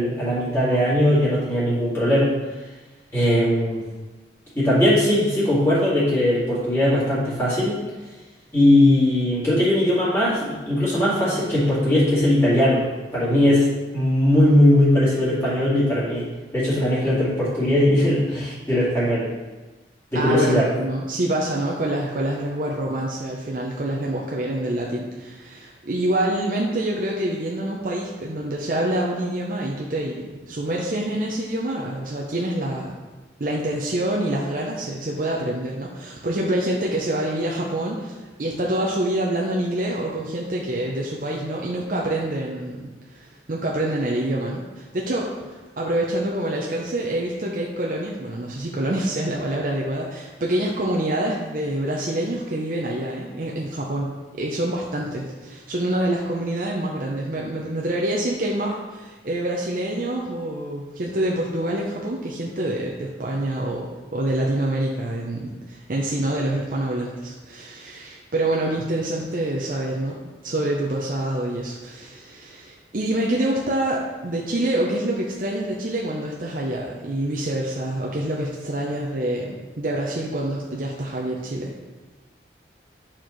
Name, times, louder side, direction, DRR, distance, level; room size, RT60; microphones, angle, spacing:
voice 1, 0.0-2.3 3.1-3.8 4.6-7.8 8.5-12.9 13.1-13.7 13.9-19.3 20.1-20.7, left 1 dB, 15° left, -10 dB, 2.1 m, -19 dB
voice 2, 20.1-33.0 33.4-70.2 70.4-81.7, right 1 dB, 50° right, -3 dB, 0.6 m, -26 dB
9.0 x 4.4 x 3.1 m, 1.2 s
head